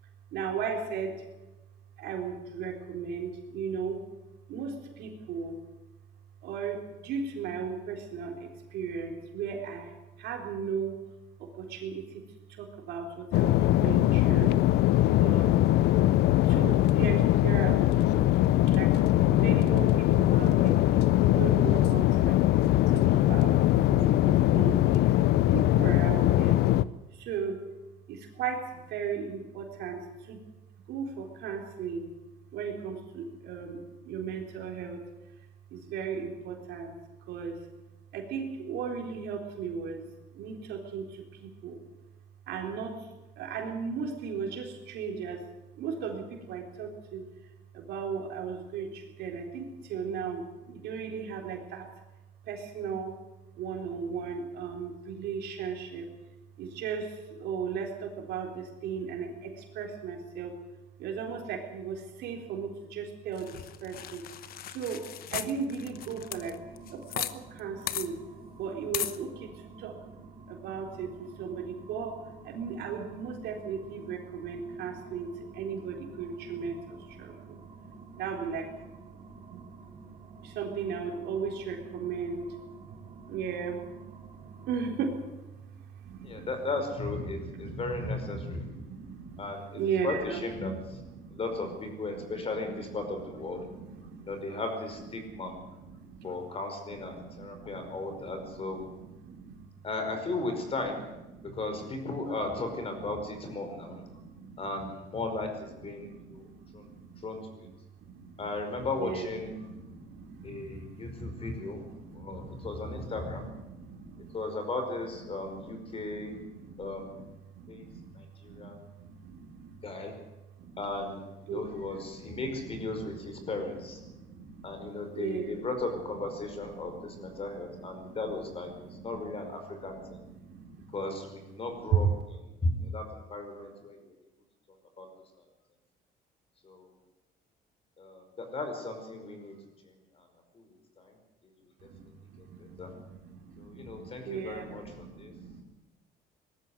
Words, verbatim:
Now, why I said I would recommend, you know, most people, or due to my own personal experience, where I have no opportunity to talk about what I'm going through, to their therapy, like many more people out there don't know what to talk about, people around them. So it's quite very important to go for counseling when it comes to um, your mental health. It's very important because I think what really helped me was me talking to people and not and mostly it was just strangers. Most of the people I talked to about what I was going through then, I think till now, we don't really have like that personal one-on-one um, relationship. It's just, oh, let's talk about this thing and I express myself. It was almost like it was safe for me to just tell this person. So I didn't really go for like a proper counseling, but it was okay to talk about it with somebody. But I mean, I would most definitely recommend counseling to anybody going through mental struggle. That would be like something I would always recommend. Yeah. Yeah, that, that's true. It's, it's very necessary. And it's quite a Yeah. shame that lots of people, especially in this part of the world, you know, they have this stigma for counseling and therapy and all that. So I, I feel with time, because people are talking about it more now, and more light is being, you know, thrown, thrown to it. I remember Yeah. watching a YouTube video, uh, it was on Instagram. It was about this um, U K um, based Nigerian guy, and you know he was he makes videos with his parents, and you know they they Yeah. brought up the conversation of this mental health, and that was like it's not really an African thing, because we did not grow up in, in that environment where you're able to talk about those kind of things. So uh, that, that is something we need to change, and I feel with time it will definitely get better. So you know, thank you very Yeah. much for this.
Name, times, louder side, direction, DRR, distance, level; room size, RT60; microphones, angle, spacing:
voice 1, 0.3-1.2 2.0-4.0 4.5-5.6 6.4-11.0 11.4-14.6 15.2-15.6 16.4-18.1 18.7-20.8 21.3-22.4 22.9-23.6 23.8-25.2 25.5-26.7 27.1-27.7 28.1-30.4 30.9-32.1 32.5-35.1 35.7-37.0 37.2-37.7 38.1-40.1 40.3-41.8 42.5-45.5 45.7-47.3 47.7-51.9 52.4-53.2 53.6-56.1 56.6-60.6 61.0-64.3 64.7-66.6 66.9-68.2 68.5-70.0 70.5-77.6 78.2-78.7 79.5-79.7 80.4-82.6 82.9-83.0 83.3-83.8 84.7-85.3 85.8-86.5 87.2-89.5 89.7-91.7 92.0-94.4 95.3-96.3 96.9-99.6 101.3-101.5 103.1-103.2 103.6-104.7 105.9-107.3 107.6-107.7 108.0-108.4 109.0-114.4 115.3-117.3 117.6-118.1 118.4-119.8 120.6-121.0 121.5-125.7 126.5-128.2 128.6-131.0 131.7-132.2 141.8-145.6, right 6 dB, 80° right, 3 dB, 4.1 m, -37 dB
sound 1, 13.3-26.8, left 14 dB, 80° left, 0.7 m, -22 dB
sound 2, 63.4-67.3 67.6-67.7 67.9-68.1 68.9-69.2, left 11 dB, 60° left, 1.0 m, -36 dB
sound 3, 65.7-85.4, right 4 dB, 40° right, 2.6 m, -51 dB
voice 2, 86.2-88.7 89.4-93.6 94.2-95.6 96.2-98.9 99.8-101.0 101.4-104.0 104.6-106.9 107.2-107.7 108.4-109.7 110.4-111.8 112.1-113.5 114.3-116.4 116.8-117.2 117.7-117.9 118.1-118.9 119.8-120.2 120.8-124.0 124.6-128.7 129.0-130.2 130.9-132.1 132.6-134.1 135.0-135.1 136.6-136.9 138.0-139.5 139.8-140.3 140.5-140.7 141.0-141.2 141.8-142.1 142.4-143.1 143.6-145.3, left 2 dB, 35° left, 6 dB, 5.2 m, -36 dB
19.5 x 13.5 x 9.8 m, 1.0 s
cardioid pair, 110°, 17 cm